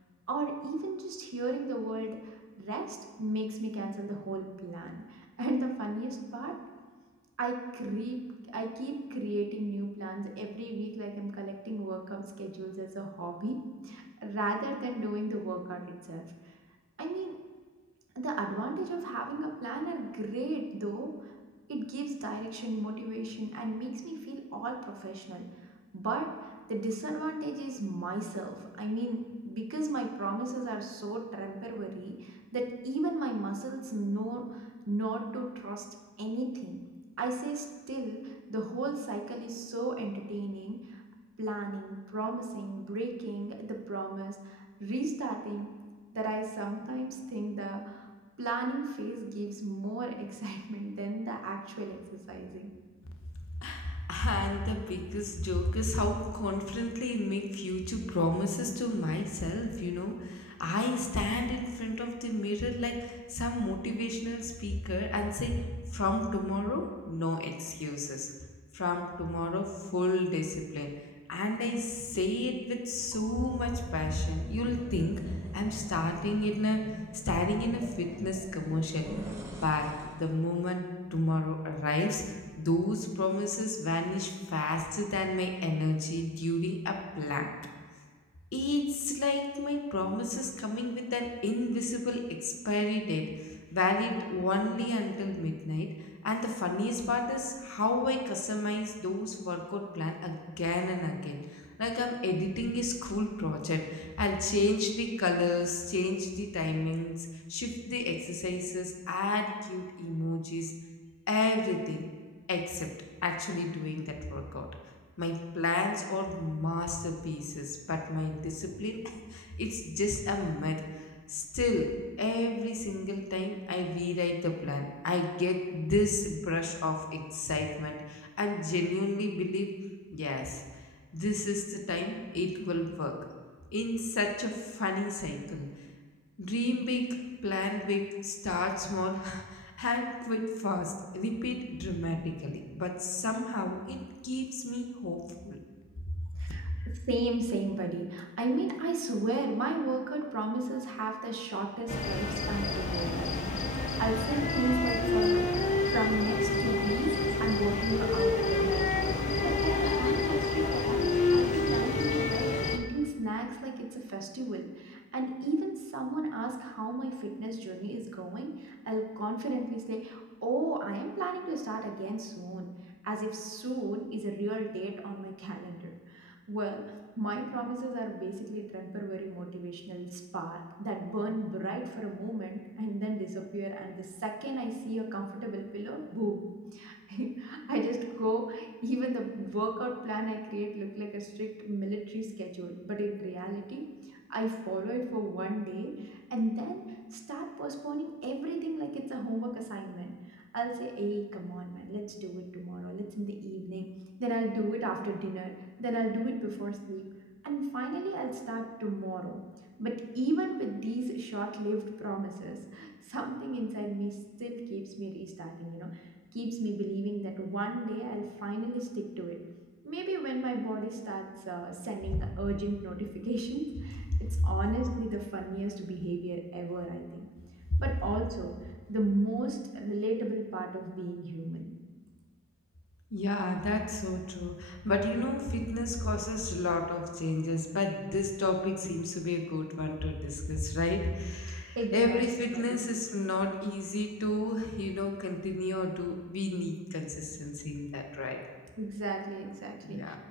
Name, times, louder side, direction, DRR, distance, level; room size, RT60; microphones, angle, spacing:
voice 1, 0.3-6.5 7.4-8.2 8.5-16.2 17.0-17.3 18.2-21.3 21.7-25.5 25.9-26.3 26.7-29.2 29.4-35.8 36.2-36.8 37.2-41.0 41.4-45.7 46.1-48.1 48.4-52.7 146.4-146.7 147.1-172.7 173.0-176.8 177.2-193.8 194.3-196.8 197.1-200.1 200.5-203.9 204.2-205.5 205.8-207.1 207.4-209.4 209.8-215.9 216.3-219.4 219.8-227.2 227.8-228.5 228.9-231.7 241.8-242.2 242.5-242.8 248.8-250.2, right 2 dB, 70° right, 2 dB, 0.8 m, -35 dB
voice 2, 53.6-65.5 65.9-68.3 68.7-70.9 71.3-76.8 77.3-79.1 79.6-80.8 81.1-82.2 82.6-87.5 88.5-95.9 96.2-107.2 107.5-110.7 111.3-112.1 112.5-112.9 113.2-114.7 115.2-121.9 122.2-129.7 130.1-130.6 131.1-133.1 133.7-135.7 136.4-145.6 224.8-224.9 233.1-248.4 249.8-250.2, left 2 dB, 75° left, 5 dB, 0.7 m, -32 dB
sound 1, 72.9-80.4, right 1 dB, 15° right, 0.7 m, -44 dB
sound 2, 151.9-162.8, left 3 dB, 35° left, 0.4 m, -29 dB
11.5 x 5.1 x 2.5 m, 1.5 s
head